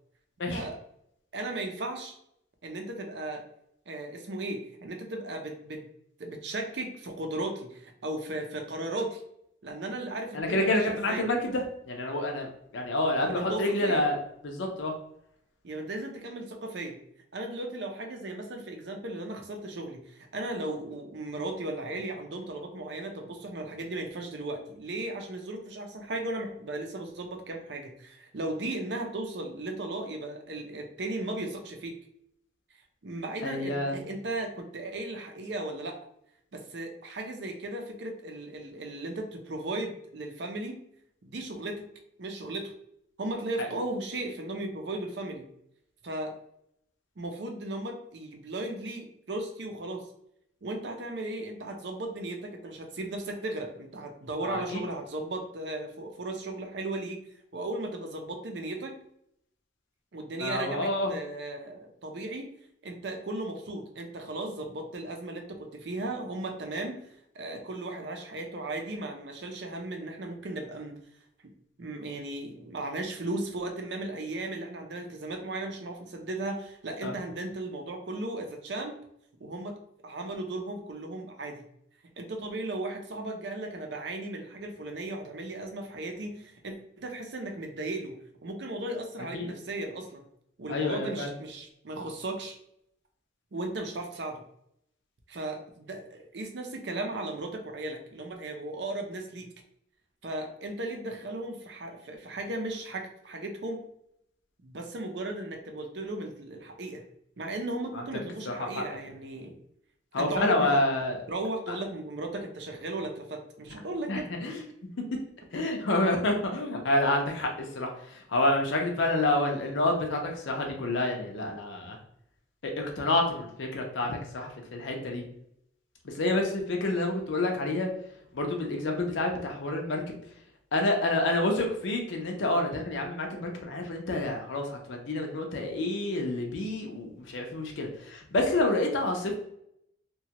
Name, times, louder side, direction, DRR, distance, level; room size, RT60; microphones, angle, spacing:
voice 1, 1.3-2.2 2.6-3.4 3.9-5.8 6.2-9.2 9.6-11.3 13.2-14.0 15.6-17.0 17.3-32.0 33.0-36.0 36.5-40.8 41.2-41.8 42.2-42.7 43.2-45.5 46.0-46.3 47.2-50.1 50.6-57.2 57.5-58.9 60.1-62.5 62.8-67.1 67.3-71.0 71.4-71.5 71.8-79.0 79.4-79.8 80.0-81.6 82.2-88.2 88.4-90.2 90.6-92.6 93.5-94.4 95.3-99.5 100.2-103.8 104.6-107.0 107.4-109.5 110.2-110.8 111.3-114.3, right 2 dB, 65° right, 4 dB, 0.5 m, -36 dB
voice 2, 10.3-14.2 14.4-14.9 33.4-33.9 43.6-43.7 54.4-54.8 60.4-61.1 77.0-77.1 89.3-89.5 90.7-91.3 108.5-108.8 110.1-111.2 111.7-111.8 114.1-114.6 115.5-122.0 122.6-125.2 126.0-127.9 128.3-130.1 130.7-139.4, left 1 dB, 75° left, 2 dB, 0.6 m, -28 dB
2.9 x 2.3 x 2.8 m, 0.73 s
head